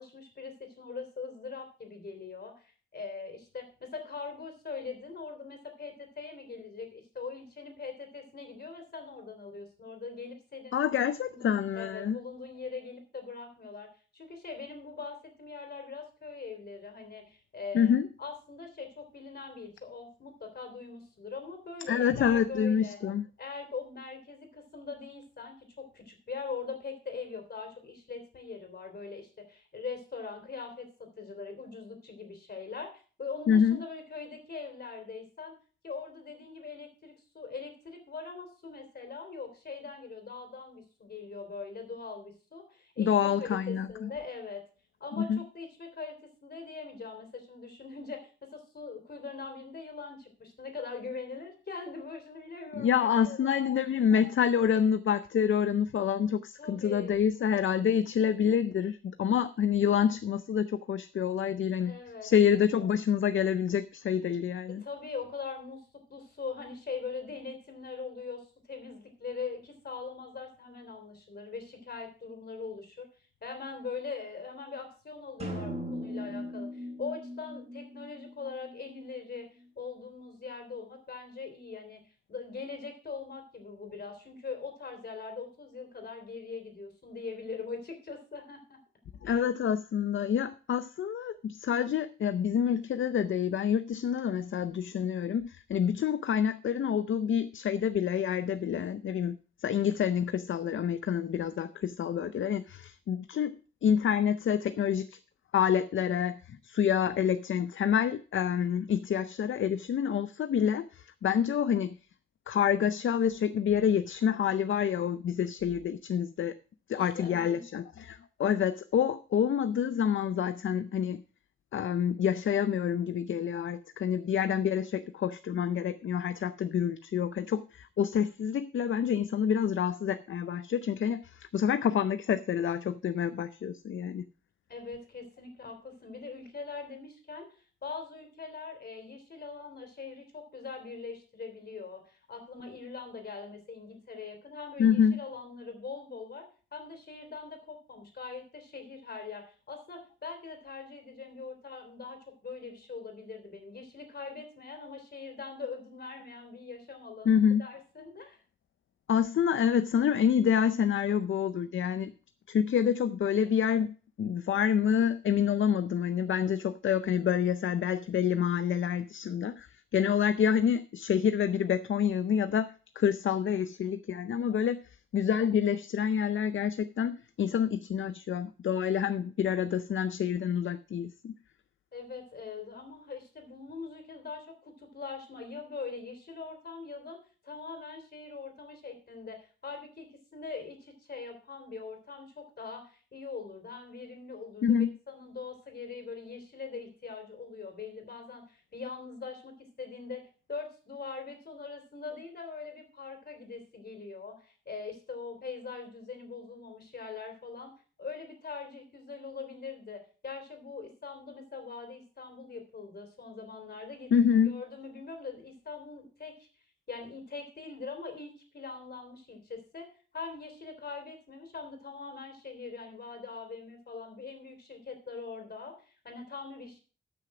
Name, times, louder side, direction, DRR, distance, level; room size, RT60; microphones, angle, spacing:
voice 1, 0.0-10.8 11.3-23.0 23.4-35.6 35.8-44.6 45.0-53.6 56.6-57.2 61.5-62.3 64.7-73.1 73.4-79.5 79.8-88.8 89.2-89.5 116.9-117.6 134.7-158.4 181.9-207.7 208.0-214.1 214.5-216.5 216.9-219.9 220.1-226.8, left 5 dB, 50° left, 5 dB, 3.3 m, -42 dB
voice 2, 10.7-12.2 17.7-18.1 21.9-23.3 33.5-33.8 43.0-44.1 45.2-45.4 52.8-64.8 89.2-105.2 105.5-112.0 112.5-116.5 116.9-121.2 121.7-134.3 144.8-145.2 157.2-157.6 159.1-162.1 162.5-174.8 175.1-181.4 194.6-194.9 214.1-214.6, left 8 dB, 75° left, 12 dB, 0.5 m, -27 dB
sound 1, 75.4-79.2, equal, 30° right, 4.6 m, -39 dB
13.5 x 6.5 x 4.8 m, 0.38 s
wide cardioid pair, 135°, 20 cm